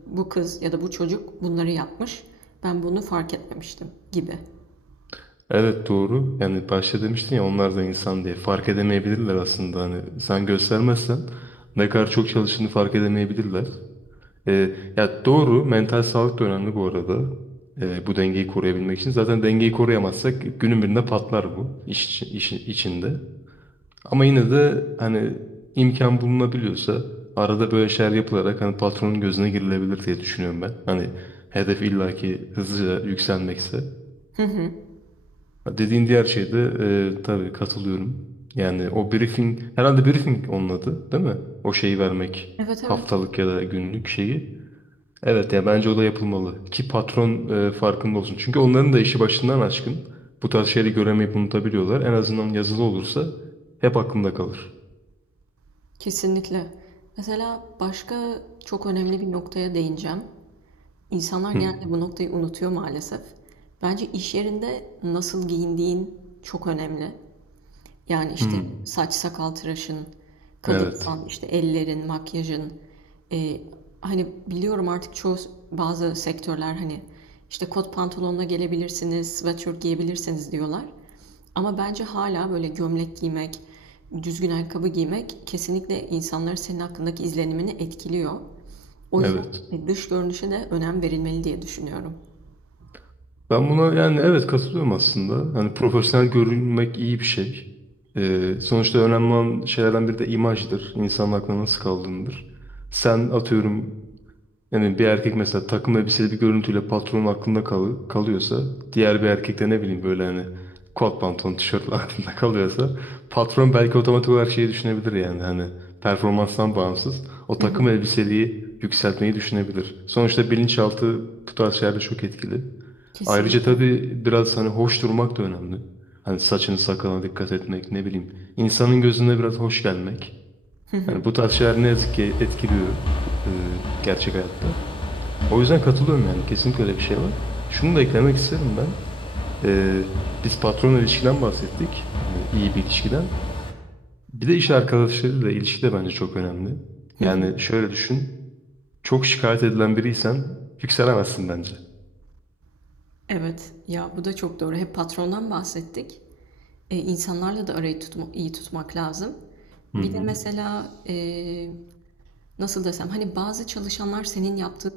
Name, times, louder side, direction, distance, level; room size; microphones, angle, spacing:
voice 1, 0.0-2.2 2.6-4.4 34.4-34.8 42.6-43.1 56.0-56.7 57.2-60.3 61.1-63.3 63.8-66.2 66.4-67.2 68.1-70.1 70.6-72.7 73.3-73.6 74.0-77.1 77.5-80.9 81.6-88.4 89.1-89.4 89.7-92.2 117.6-117.9 123.1-123.8 130.9-131.3 147.2-147.6 153.3-156.1 156.9-159.4 160.0-161.8 162.6-164.9, right 4 dB, 80° right, 0.6 m, -26 dB
voice 2, 5.5-13.8 14.5-17.4 17.8-23.2 24.0-25.4 25.8-27.1 27.4-31.3 31.5-33.9 35.7-38.2 38.5-42.5 42.9-44.5 45.2-50.0 50.4-53.3 53.8-54.7 61.5-61.7 68.4-68.7 70.7-70.9 89.2-89.4 93.5-97.6 98.1-102.4 102.9-103.9 104.7-110.5 111.0-115.7 116.0-118.5 118.8-121.2 121.6-122.7 123.3-125.8 126.3-128.3 128.6-130.3 131.1-133.0 133.4-134.8 135.5-137.4 137.7-139.0 139.6-140.1 140.4-143.3 144.3-146.8 147.2-148.3 149.0-150.5 150.8-151.8 159.9-160.3, right 1 dB, 10° right, 0.7 m, -21 dB
stere-atmo-schoeps-m-s-forest-drums, 131.5-143.7, left 1 dB, 25° left, 1.6 m, -28 dB
15.0 x 14.5 x 5.9 m
head